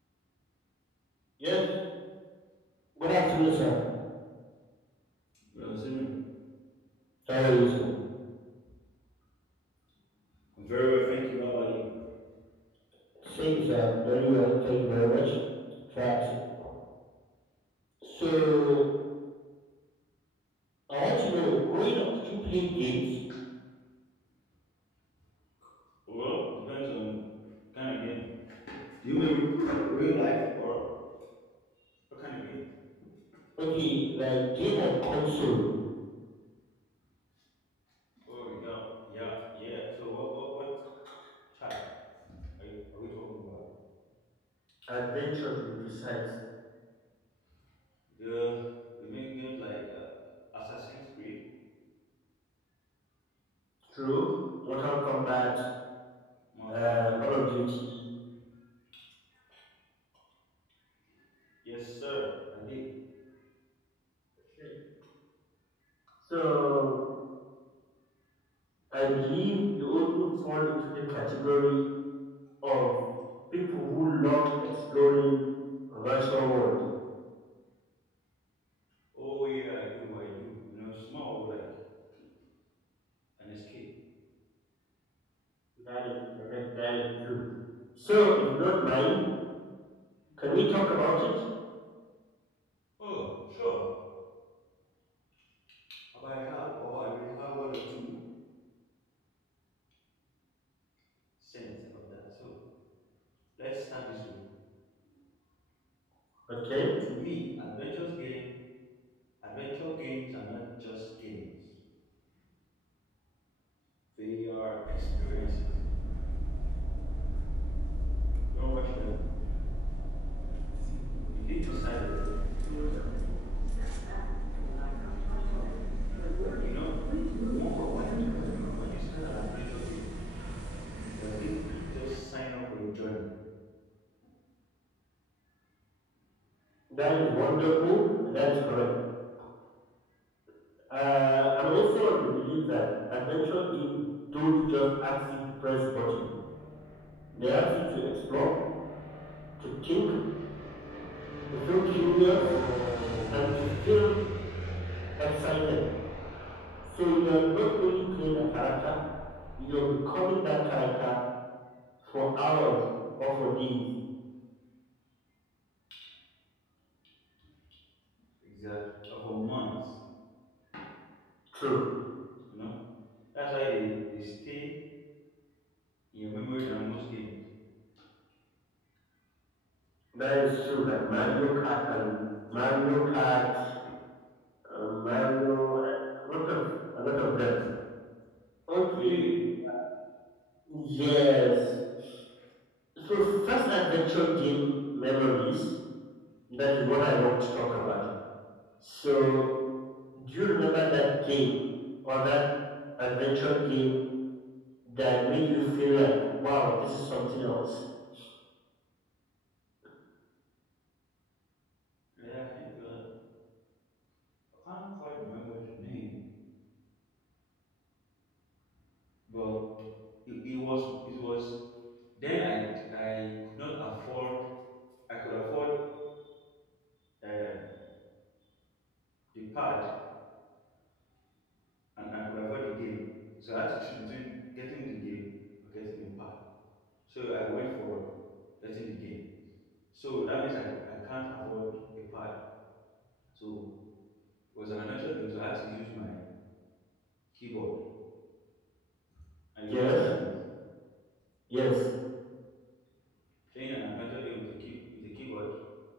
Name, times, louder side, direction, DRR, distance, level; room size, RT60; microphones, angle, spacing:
voice 1, 1.4-1.8 3.0-3.8 7.3-7.9 13.2-15.4 15.9-16.7 18.0-18.8 20.9-23.2 33.6-35.6 44.9-46.2 53.9-54.3 54.6-55.7 56.7-58.0 64.6-64.7 66.3-66.9 68.9-71.8 72.6-72.9 73.5-75.4 75.9-76.7 85.9-87.4 88.0-89.2 90.4-91.4 106.6-106.9 136.9-138.9 140.9-142.8 143.1-144.0 144.3-146.2 147.3-148.5 149.6-150.2 151.5-152.4 153.3-154.1 155.2-155.8 157.0-158.9 159.6-161.1 162.0-162.8 163.2-163.9 171.5-171.8 180.1-182.2 182.5-183.8 184.7-186.6 186.9-187.5 188.7-189.3 190.7-191.7 192.0-192.2 193.0-195.7 196.5-198.0 198.8-199.4 200.1-201.6 202.0-202.4 203.0-203.9 204.8-207.8 208.1-208.3 249.7-249.9 251.5-251.9, equal, 10° left, -12 dB, 1.4 m, -28 dB
voice 2, 5.5-6.1 10.6-11.9 13.2-13.3 23.3-23.4 25.6-25.7 26.1-28.2 28.5-30.8 32.1-32.6 38.3-40.7 41.5-41.8 42.6-43.6 48.2-48.7 49.0-50.1 50.5-51.4 56.5-57.3 61.6-62.8 79.1-81.6 83.4-83.8 93.0-93.8 95.9-98.2 101.4-102.5 103.6-104.4 107.1-108.5 109.4-111.4 114.2-115.7 118.5-119.2 121.3-122.3 122.7-122.9 126.6-126.9 127.6-130.0 131.2-133.2 166.0-166.1 168.4-170.0 170.7-170.8 172.5-172.8 173.3-174.7 176.1-177.3 178.0-178.1 180.9-181.4 183.8-183.9 187.4-187.5 188.9-189.8 192.4-192.5 212.2-213.0 214.6-216.2 219.3-219.9 220.3-221.5 222.2-224.3 225.1-225.7 227.2-227.6 229.3-229.9 232.0-233.0 233.4-235.2 235.7-236.3 237.1-238.0 238.6-239.2 239.9-242.3 243.4-243.7 244.5-246.2 247.3-247.7 249.6-250.3 253.5-255.5, equal, 55° left, -7 dB, 0.5 m, -36 dB
sound 1, 114.8-132.2, equal, 65° right, 0.3 m, -33 dB
sound 2, 144.3-145.1 145.8-159.8, equal, 35° left, 1.5 m, -39 dB
2.9 x 2.2 x 2.3 m, 1.5 s
head